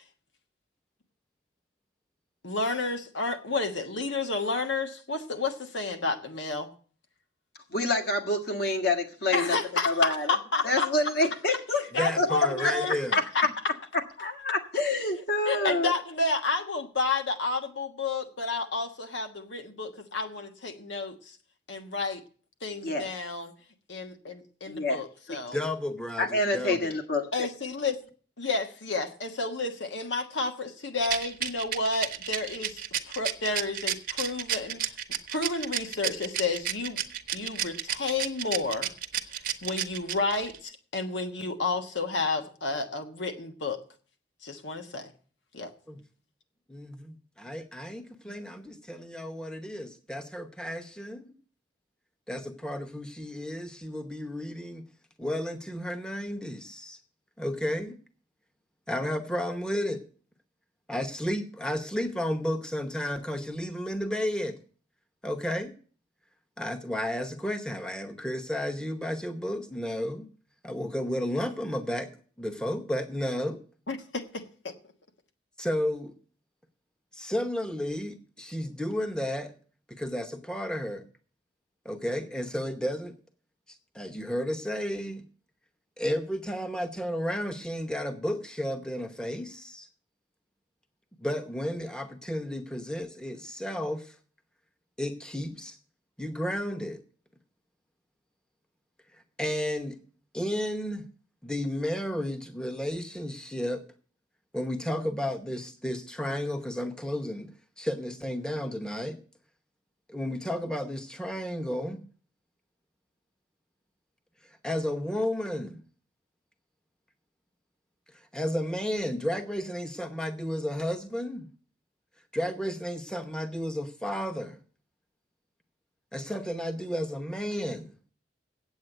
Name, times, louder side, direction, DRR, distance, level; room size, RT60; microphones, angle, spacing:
voice 1, 2.4-6.7 9.3-10.9 11.9-13.0 13.3-13.4 15.5-21.4 21.7-22.2 22.6-23.5 23.9-25.6 27.3-28.0 28.4-34.9 35.3-37.0 37.3-38.9 39.6-43.8 44.4-45.1 45.5-45.7 48.3-48.4 73.9-74.7, left 3 dB, 85° left, 5 dB, 1.4 m, -31 dB
voice 2, 7.7-9.6 9.8-10.3 10.6-11.8 12.2-12.3 12.6-12.7 14.2-15.9 22.8-23.1 24.7-25.0 25.3-25.4 26.2-27.3, left 2 dB, 55° left, 3 dB, 1.7 m, -27 dB
voice 3, 12.0-13.2 25.5-26.9 45.9-46.0 46.7-51.3 52.3-54.8 55.2-57.0 57.4-58.0 58.9-60.0 60.9-64.6 65.2-65.7 66.6-70.3 70.6-72.1 72.4-73.6 75.6-76.1 77.1-79.5 79.9-81.1 81.8-83.2 83.9-85.3 86.0-89.9 91.2-94.2 95.0-95.8 96.2-97.0 99.1-100.0 100.3-101.1 101.4-103.8 104.5-107.5 107.8-109.2 110.1-112.0 114.5-115.8 118.3-121.5 122.3-124.6 126.1-127.9, equal, 5° left, 7 dB, 0.9 m, -32 dB
Rattle, 31.0-40.6, right 10 dB, 50° right, 0.9 m, -31 dB
8.3 x 8.0 x 9.1 m, 0.42 s
head